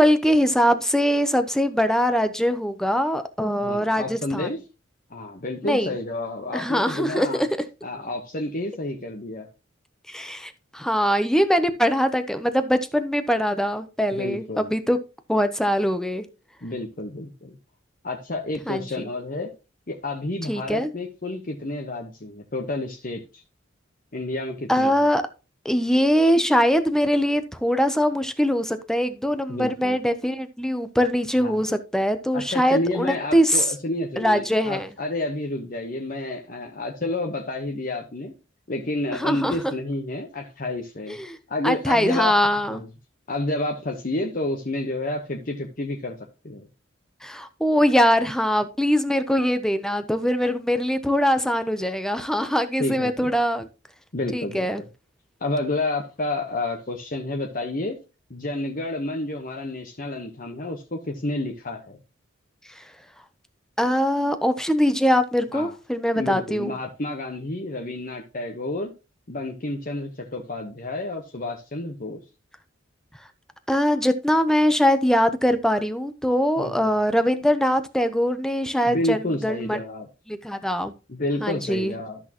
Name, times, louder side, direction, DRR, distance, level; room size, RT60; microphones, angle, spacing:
voice 1, 0.0-4.5 5.6-6.0 6.5-7.5 10.1-15.0 15.3-16.2 18.7-19.1 20.5-20.9 24.7-25.2 25.6-33.6 34.2-34.9 39.1-39.6 41.1-41.4 41.6-42.8 47.2-53.7 54.3-54.8 63.8-66.8 73.7-79.8 80.3-80.9 81.4-81.9, equal, 5° left, 10 dB, 0.7 m, -22 dB
voice 2, 3.6-4.6 5.1-7.4 7.8-9.5 14.1-14.7 16.6-17.6 18.0-19.5 19.9-23.4 24.1-25.1 29.5-30.0 31.4-31.6 32.3-38.3 38.7-41.2 41.5-42.3 42.7-42.9 43.3-46.2 46.4-46.7 52.8-53.3 54.1-54.7 55.4-58.0 58.3-62.0 65.5-65.7 66.1-68.9 69.3-72.2 76.6-77.0 78.8-80.1 81.1-82.2, left 2 dB, 45° left, 2 dB, 1.1 m, -30 dB
13.0 x 6.2 x 2.9 m, 0.30 s
head